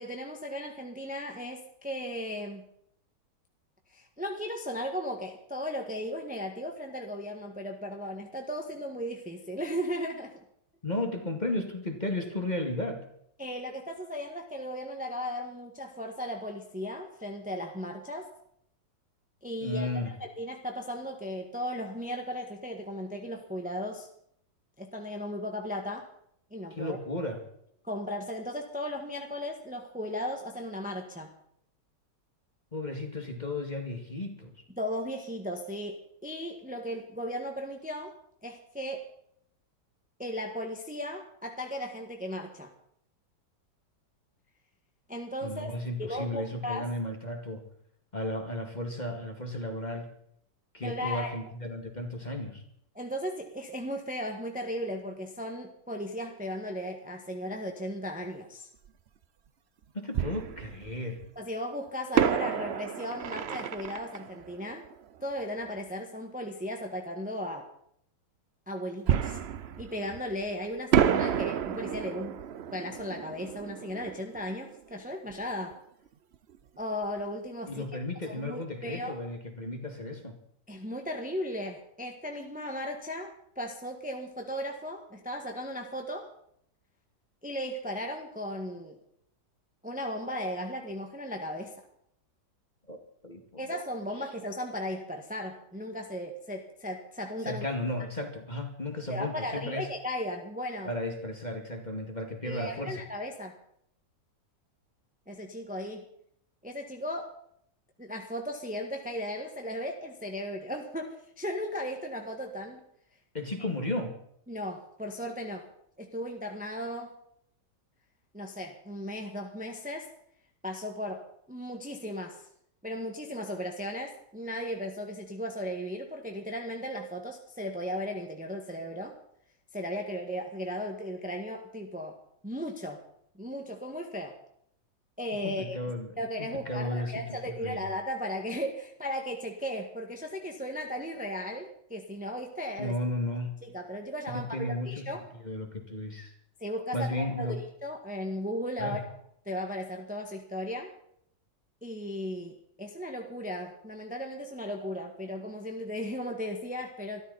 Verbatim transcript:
que tenemos acá en Argentina es que no quiero sonar como que todo lo que digo es negativo frente al gobierno, pero perdón, está todo siendo muy difícil. No, te comprendo, es tu criterio, es tu realidad. Eh, lo que está sucediendo es que el gobierno le acaba de dar mucha fuerza a la policía frente a las marchas. Y acá en Mm, Argentina está pasando que todos los miércoles, viste que te comenté que los jubilados están teniendo muy poca plata y no qué pueden locura. comprarse. Entonces todos los miércoles los jubilados hacen una marcha. Pobrecitos y todos ya viejitos. Todos viejitos, sí. Y lo que el gobierno permitió es que eh, la policía ataque a la gente que marcha. Entonces, No, es si vos imposible eso que hagan el buscas, maltrato a la, a la fuerza, a la fuerza laboral que tuvo la- Argentina durante tantos años. entonces es, es muy feo, es muy terrible, porque son policías pegándole a señoras de ochenta años. No te puedo creer. O sea, si vos buscas ahora represión, marcha de jubilados Argentina, todo lo que te van a aparecer son policías atacando a abuelitos y pegándole. Hay una señora que un policía le dio un balazo en la cabeza, una señora de ochenta años cayó desmayada. O lo último Y sí lo que me permite, pasó firmar muy un decreto feo, eh, que permite hacer eso. es muy terrible. Esta misma marcha pasó que un fotógrafo estaba sacando una foto y le dispararon con una bomba de gas lacrimógeno en la cabeza. Ay, por Esas son bombas que Dios. se usan para dispersar, nunca se, se, se, se apuntan a una Cercano, no, persona. exacto. Ajá, nunca se Se van apunta, para siempre arriba y que es caigan. Bueno, para dispersar, exactamente, para que y pierda le la dieron en fuerza. la cabeza ese chico ahí. Ese chico, las fotos siguientes que hay de él, se les ve el cerebro. Yo nunca he visto una foto tan... El chico murió. No, por suerte no. Estuvo internado, no sé, un mes, dos meses. Pasó por muchísimas, pero muchísimas operaciones. Nadie pensó que ese chico iba a sobrevivir porque literalmente en las fotos se le podía ver el interior del cerebro. Se le había cre- quedado el, el cráneo tipo mucho, mucho, fue muy feo. Qué Eh, complicado, si lo querés buscar complicado eso, también, yo te tiro la complicado. data para que, para que cheques, porque yo sé que suena tan irreal que si no, viste, No, decís, no, no. chica, pero el chico se llama No tiene Pablo mucho Grillo. sentido lo que tú dices. Si buscas Más a bien, Pablo no. Grillo en Google Dale. ahora te va a aparecer toda su historia. Y es una locura, lamentablemente es una locura, pero como siempre te, como te decía, espero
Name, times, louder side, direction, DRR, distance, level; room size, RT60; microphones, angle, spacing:
voice 1, 0.0-2.6 3.9-10.3 13.4-18.3 19.4-24.1 24.8-26.1 26.5-27.0 27.8-31.3 34.7-38.1 38.4-39.0 40.2-42.7 45.1-45.7 46.0-46.9 50.8-51.3 52.9-58.7 61.3-64.9 65.2-67.7 68.7-69.4 69.8-72.4 72.7-75.7 76.8-77.8 78.3-79.1 80.7-86.3 87.4-89.0 89.8-91.7 93.6-97.6 99.1-100.9 102.4-103.5 105.3-106.0 106.6-107.3 108.0-112.8 114.5-115.7 116.0-117.1 118.3-120.1 120.6-122.5 122.8-129.1 129.7-132.2 132.4-133.0 133.4-134.3 135.2-135.8 136.2-143.0 143.6-145.2 146.6-149.0 149.4-150.9 151.8-152.5 152.8-157.2, equal, 5° right, 3 dB, 1.6 m, -36 dB
voice 2, 10.8-13.0 19.6-20.1 26.7-27.4 32.7-34.6 45.4-47.6 48.1-50.1 50.7-52.6 59.9-61.2 77.7-80.3 92.9-93.0 93.2-93.6 97.4-99.9 100.8-103.0 113.3-114.2 135.4-137.2 137.6-137.8 142.8-143.5 144.3-145.1 145.4-146.3 146.9-147.6 148.8-149.0, left 1 dB, 25° left, 4 dB, 2.3 m, -34 dB
Fireworks, 58.9-59.0 60.1-61.3 62.1-65.6 69.1-70.5 70.9-75.5 75.7-75.8 76.3-76.6, right 8 dB, 60° right, 0.6 m, -30 dB
24.0 x 13.5 x 4.2 m, 0.70 s
omnidirectional pair, 1.9 m